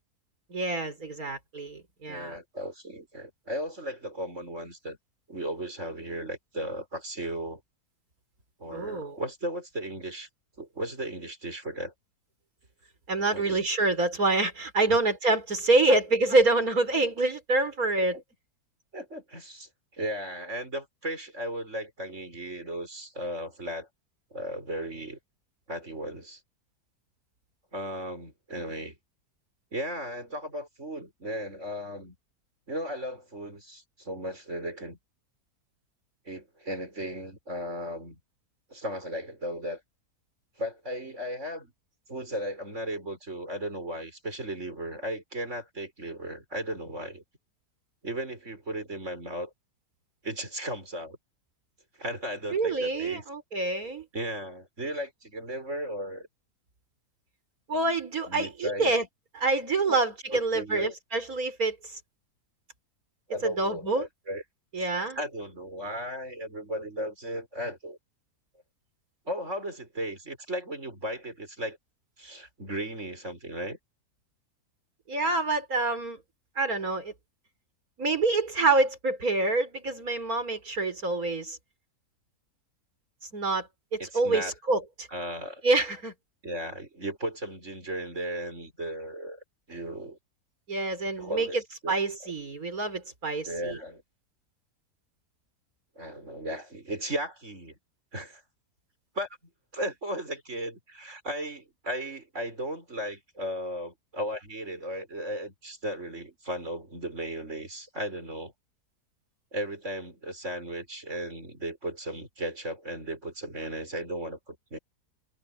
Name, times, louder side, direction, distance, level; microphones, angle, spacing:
voice 1, 0.5-2.4 8.7-9.2 13.1-18.2 52.5-54.1 57.7-59.1 59.3-61.9 63.4-64.1 64.7-65.2 75.1-76.2 76.6-77.1 78.0-81.6 83.3-85.1 85.6-86.1 90.7-91.6 91.9-93.8, right 3 dB, 65° right, 5.0 m, -26 dB
voice 2, 2.1-5.0 5.3-7.6 8.6-10.3 10.6-11.9 13.3-13.6 14.9-15.0 15.9-16.0 18.1-18.2 18.9-23.9 24.3-25.2 25.7-26.4 27.7-29.0 29.7-32.2 32.7-35.0 36.3-38.2 38.7-39.8 40.6-41.7 42.1-47.2 48.0-49.5 50.2-51.2 52.0-53.2 54.1-56.3 58.3-58.9 59.9-60.0 60.3-60.9 63.3-64.4 64.8-64.9 65.1-68.0 69.3-71.8 72.2-73.8 84.1-84.5 85.1-85.6 86.4-89.4 89.7-90.2 91.2-91.9 93.4-94.0 96.0-97.8 98.1-98.4 99.2-99.3 99.7-108.5 109.5-114.8, equal, 50° right, 7.1 m, -36 dB
omnidirectional pair, 1.6 m